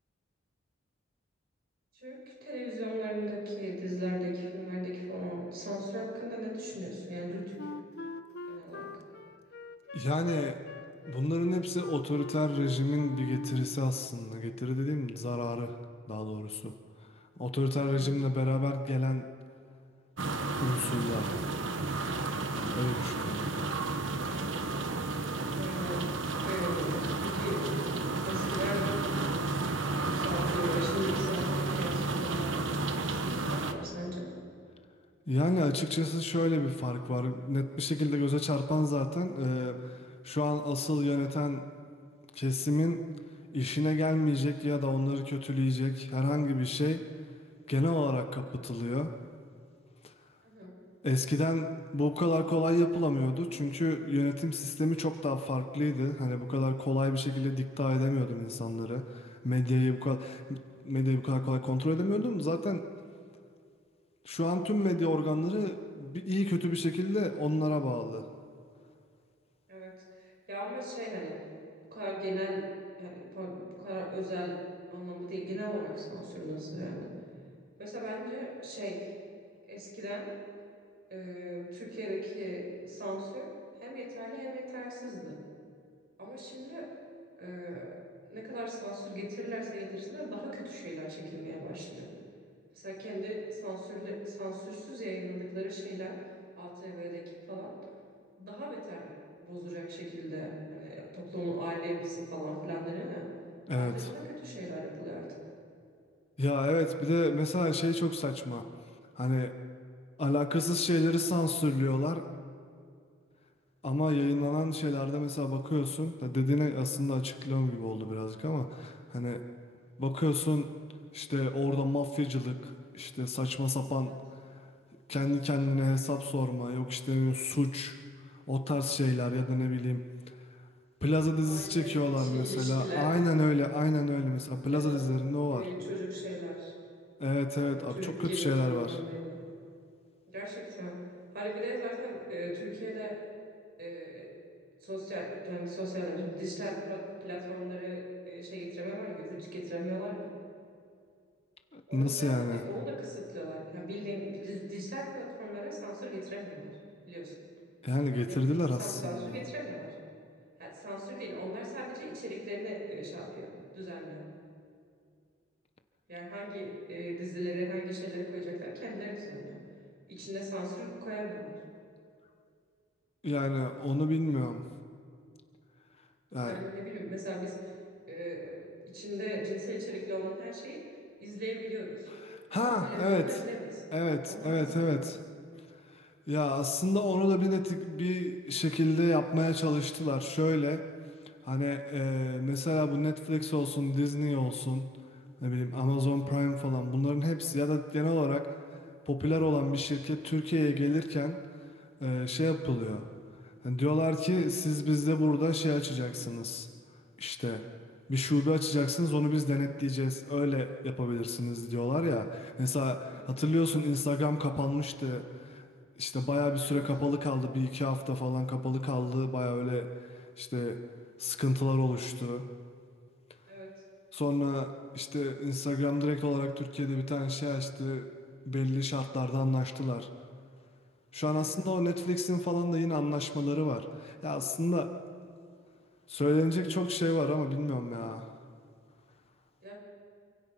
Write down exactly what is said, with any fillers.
Türk televizyonlarındaki, dizilerdeki, filmlerdeki falan sansür hakkında ne düşünüyorsun? Yani Rütük genel olarak. Yani bunların hepsi otoriter rejimin bir getirisi aslında. Getiri dediğim zararı daha doğrusu. Otoriter rejimle beraber gelen unsurlar. Öyle düşünüyorum. Yani e, peki eskiden sansürle şimdiki sansür kıyasladığında ne fark var sence? Yani açıkçası şöyle bir fark var. Net bir şekilde göze çarpan zaten e, şu an asıl yöneten kesimin işine gelmeyecek ya da onları kötüleyecek herhangi bir şey genel olarak kapatılıyor. Hı hı. Eskiden bu kadar kolay yapılamıyordu çünkü yönetim sistemi çok daha farklıydı. Hani bu kadar kolay bir şekilde dikte edemiyordum insanları. Medyayı bu kadar medyayı bu kadar kolay kontrol edemiyordum. Zaten şu an tüm medya organları bir- iyi kötü bir şekilde onlara bağlı. Evet. Ya ama şey hani bu kadar genel yani pardon bu kadar özel anlamda değil genel olarak sansür nasıl yani? Mesela bence şey eskiden e, Türkiye'deki sansür hem yeterli hem yetersizdi. Ama şimdi e, ne kadar sansür getirirlerse getirsinler daha kötü şeyler çekilmeye başlıyor. Mesela kendi sansürle, sansürsüz yayınladıkları şeyler A T V'deki falan daha beter bozacak şekilde hani toplumun aile yapısı falan filan deniyor ya. Bence Evet. daha kötü şeyler yapılıyor artık. Ya evet bir de mesela şey çok saçma. Hani alakasız şeyleri sansürlüyorlar ama yayınlanan şeylerde mesela bakıyorsun da dediğine aslında açıklıyor gibi oldu birazcık ama hani bakıyorsun işte orada mafyacılık işte saçma sapan Evet. kendi kendine hesap sorma yok işte suç o tarz şeyler ya da ne bileyim Plaza dizisi Aile çekiyorlar içi mesela ilişkiler, aynen öyle aynen öyle mesela Plaza dizilerinde o var. evlilik çocuk şeyler. Evet evet abi çok Çocuk kötü şeyler var. geliştirme olayı. Gerçekten. Hani bir de zaten e, Türkiye'de e, sosyal yani sosyal demişim, dijital pra- platformları e, şey getiremiyorlar ya, rütük getiremiyorlar ya. O Nasıl yüzden yani? e, onu da kısıtlıyorlar. Yani bildiğin di- dijital platformlara sansür getiremiyorlar biliyorsun. Yani getirdiler Rütük san- sansür aslında. getiremiyorlar. Yani sansür değil. Onlar sadece içeriklerini e, şey yapıyor, düzenliyor. Yani hangi e, dizileri, hangi şeyleri koyacaklar kendileri düzenliyor. İçine sansür koyamıyorlar. Yani onu bilmiyorum. Yani Yani ne bileyim mesela biz e, içinde cinsel içerikli olan her şeyi izleyebiliyoruz. Ama ha televizyonda evet. izleyemeyiz. Evet Ama evet dizide evet. Ya aslında onu da bir netik bir şekilde yapmaya çalıştılar. Şöyle hani e, mesela bu Netflix olsun, Disney olsun, ne bileyim Amazon Prime falan bunların hepsi ya da genel olarak popüler olan bir şirket Türkiye'ye gelirken e, şey yapılıyor. Yani diyorlar ki siz bizde burada şey açacaksınız. İşte bir şube açacaksınız onu biz denetleyeceğiz. Öyle yapabilirsiniz diyorlar ya. Mesela hatırlıyorsun Instagram kapanmıştı. İşte bayağı bir süre kapalı kaldı. Bir iki hafta falan kapalı kaldı. Bayağı öyle işte sıkıntılar oluştu. evet. Sonra işte Instagram direkt olarak Türkiye'de bir tane şey açtı. Belli şartlarda anlaştılar. Şu an Hı hı. aslında o Netflix'in falan da yine anlaşmaları var. Ya aslında söylenecek çok şey var ama bilmiyorum ya. Ya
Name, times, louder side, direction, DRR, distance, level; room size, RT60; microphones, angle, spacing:
voice 1, 1.9-7.6 8.5-8.9 17.8-18.1 25.5-26.0 26.4-27.6 28.2-28.9 30.1-32.6 33.0-34.3 50.4-50.7 69.7-71.3 71.9-72.6 73.0-74.6 74.9-77.1 77.8-79.1 79.7-80.3 81.1-83.5 83.8-85.4 86.2-86.9 87.4-87.9 88.3-92.1 92.7-96.2 96.6-97.7 98.4-103.3 103.7-105.3 123.9-124.1 131.4-133.1 134.7-135.1 135.5-136.7 137.6-139.3 140.3-141.0 141.3-143.1 143.8-144.3 144.8-150.3 151.9-156.7 157.0-157.3 158.1-159.9 160.6-164.2 166.1-169.6 170.1-171.5 176.4-177.7 178.1-180.8 181.2-182.1 182.5-183.8 184.3-185.0 196.0-196.1 213.0-213.3 216.6-216.8 223.5-223.7 231.3-231.5 239.6-239.8, equal, 55° right, -2 dB, 7.4 m, -38 dB
Wind instrument woodwind instrument, 7.6-13.9, left 3 dB, 60° left, 1.0 m, -41 dB
voice 2, 9.9-10.6 11.1-15.7 16.1-16.7 17.4-19.3 20.6-21.3 22.5-23.5 35.3-41.6 42.3-43.0 43.5-47.0 47.7-49.1 51.0-62.8 64.2-68.3 103.7-104.1 106.4-108.6 109.2-109.5 110.2-112.2 113.8-119.4 120.0-120.7 121.1-124.1 125.1-128.0 128.5-130.0 131.0-135.6 137.2-139.0 151.7-152.6 157.8-159.4 173.2-174.6 176.3-176.6 182.3-183.3 183.9-185.2 185.9-190.8 191.4-194.9 195.4-198.5 199.1-201.4 202.0-203.0 203.6-206.7 207.2-207.6 208.1-215.6 216.0-219.9 220.4-220.8 221.2-222.4 224.1-228.1 228.5-230.1 231.1-234.9 236.1-238.3, left 1 dB, 35° left, 7 dB, 1.0 m, -30 dB
sound 1, 20.2-33.7, right 2 dB, 80° right, 1.2 m, -32 dB
28.5 x 24.5 x 5.6 m, 2.3 s
head